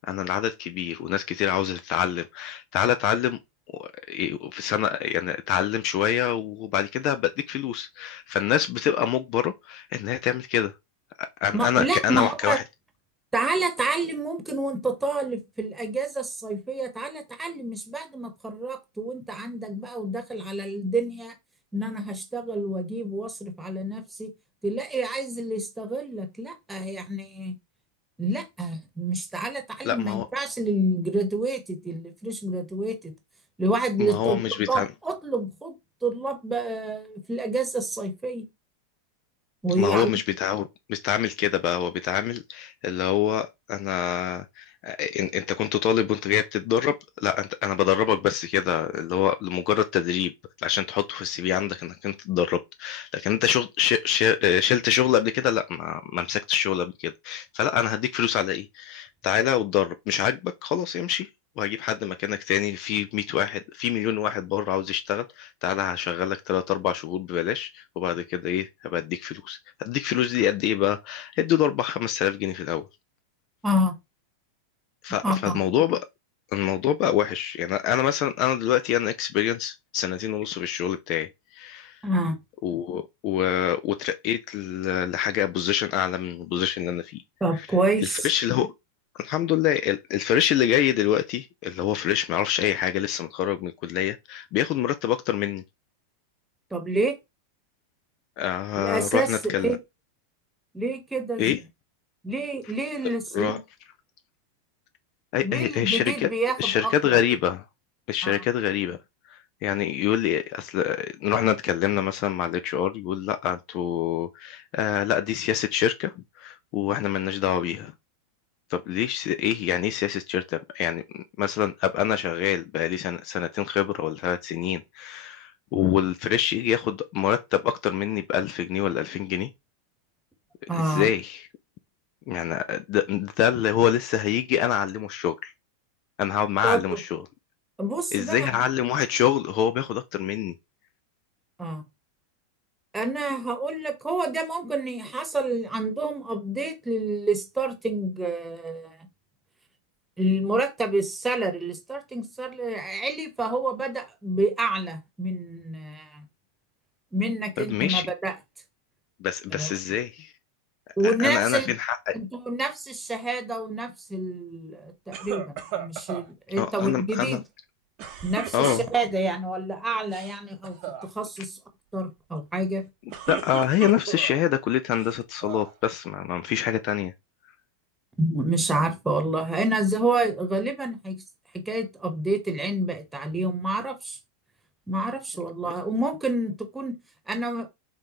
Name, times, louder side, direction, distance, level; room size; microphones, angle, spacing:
voice 1, 0.1-3.4 3.8-10.7 11.4-12.6 29.8-30.3 34.0-34.9 39.8-40.6 40.9-50.3 50.6-61.3 61.6-72.8 75.0-76.0 76.5-81.9 82.6-87.2 87.6-87.7 88.0-88.7 89.2-95.6 98.4-99.8 101.4-101.6 103.3-103.6 105.3-106.3 106.6-107.6 108.1-109.0 109.3-117.9 118.7-129.5 130.9-131.5 132.3-135.5 136.2-137.2 138.1-140.5 157.6-158.0 159.2-160.3 161.0-162.2 166.6-167.4 168.5-168.9 173.3-177.1, left 11 dB, 40° left, 0.4 m, -25 dB
voice 2, 11.5-12.6 13.3-21.3 21.7-24.3 24.6-27.6 28.2-33.1 33.6-34.4 34.7-35.8 36.0-38.4 39.6-40.1 73.6-74.0 75.2-75.6 82.0-82.4 87.4-88.3 96.7-97.2 98.8-99.3 99.6-99.8 100.7-101.5 102.2-103.6 105.4-106.9 108.2-108.4 130.7-131.1 136.6-137.0 137.8-138.5 141.6-141.8 142.9-149.0 150.2-156.3 157.1-158.3 159.5-159.7 161.0-161.7 162.1-167.4 168.2-170.8 171.0-171.6 171.9-172.9 178.2-181.2 181.5-184.2 184.9-186.9 187.3-187.7, right 2 dB, 10° right, 1.1 m, -28 dB
sound 1, 165.1-166.3 168.0-169.3 170.0-170.4 170.6-171.0 172.9-174.4 175.0-175.7, right 10 dB, 40° right, 0.7 m, -35 dB
3.6 x 3.6 x 2.9 m
figure-of-eight pair, 90°, 0 cm